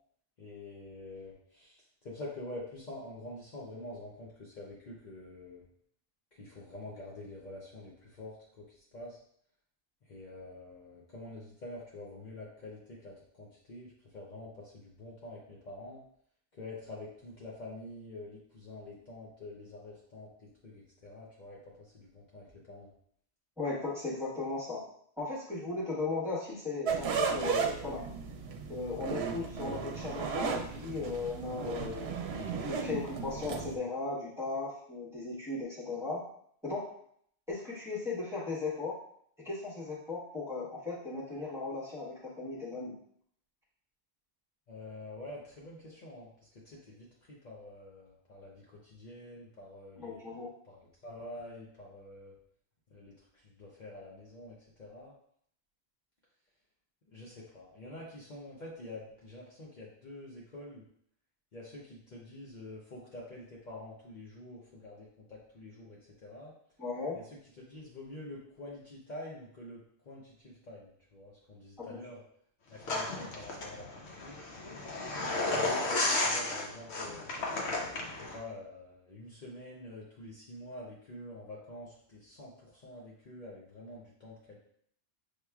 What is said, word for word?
Et c'est pour ça que, ouais, plus en, en grandissant, vraiment, on se rend compte que c'est avec eux que qu'il faut vraiment garder les relations les plus fortes, quoi qu'il se passe. Et euh, comme on a dit tout à l'heure, tu vois, vaut mieux la qualité que la quantité. Je préfère vraiment passer du bon temps avec mes parents que être avec toute la famille, euh, les cousins, les tantes, les arrière-tantes, les trucs, et cetera. Tu vois, et pas passer du bon temps avec les parents. Ouais, donc c'est exactement ça. En fait, ce que je voulais te demander aussi, c'est en fait, euh, voilà, euh, on est tous, on a des challenges, puis euh, on a euh, une préoccupation, et cetera, du taf, euh, des études, et cetera. Et donc, est-ce que tu essaies de faire des efforts? Et quels sont ces efforts pour euh, en fait maintenir la relation avec ta famille et tes amis? Euh, ouais, très bonne question, hein, parce que tu sais, t'es vite pris par, euh, par la vie quotidienne, par, euh, Donc, les, j'avoue. par le travail, par euh, euh, les trucs que tu dois faire à la maison, et cetera. Je sais pas. Il y en a qui sont. En fait, il y a, j'ai l'impression qu'il y a deux écoles. Il y a ceux qui te disent euh, faut que tu appelles tes parents tous les jours, faut garder le contact tous les jours, et cetera. Il y a Ouais, ceux qui te disent vaut mieux le quality time que le quantitative time. Tu vois, ce qu'on disait tout à l'heure, la qualité par rapport à la quantité. Euh, tu vois, par exemple, euh, je sais pas, euh, une semaine euh, tous les six mois avec eux en vacances, où tu es cent pour cent avec eux, avec vraiment du temps de qualité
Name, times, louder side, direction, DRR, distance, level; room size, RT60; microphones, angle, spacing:
voice 1, 0.4-5.6 6.3-9.2 10.1-16.0 16.5-22.9 44.7-50.2 50.6-50.8 51.0-52.3 52.9-55.1 57.1-60.8 61.5-66.5 67.1-67.2 67.6-72.2 72.7-74.4 75.6-77.3 78.1-84.6, left 1 dB, 45° left, -5 dB, 0.8 m, -47 dB
voice 2, 23.6-24.8 25.2-28.0 28.7-32.4 32.7-36.2 36.6-36.9 37.5-39.0 39.4-43.0 50.0-50.5 66.8-67.2 71.9-72.0, left 3 dB, 5° right, -8 dB, 1.2 m, -37 dB
sound 1, 26.9-33.8, right 5 dB, 75° right, 0.8 m, -35 dB
sound 2, 72.8-78.4, left 2 dB, 80° left, 1.0 m, -33 dB
6.5 x 3.0 x 2.3 m, 0.66 s
omnidirectional pair, 1.1 m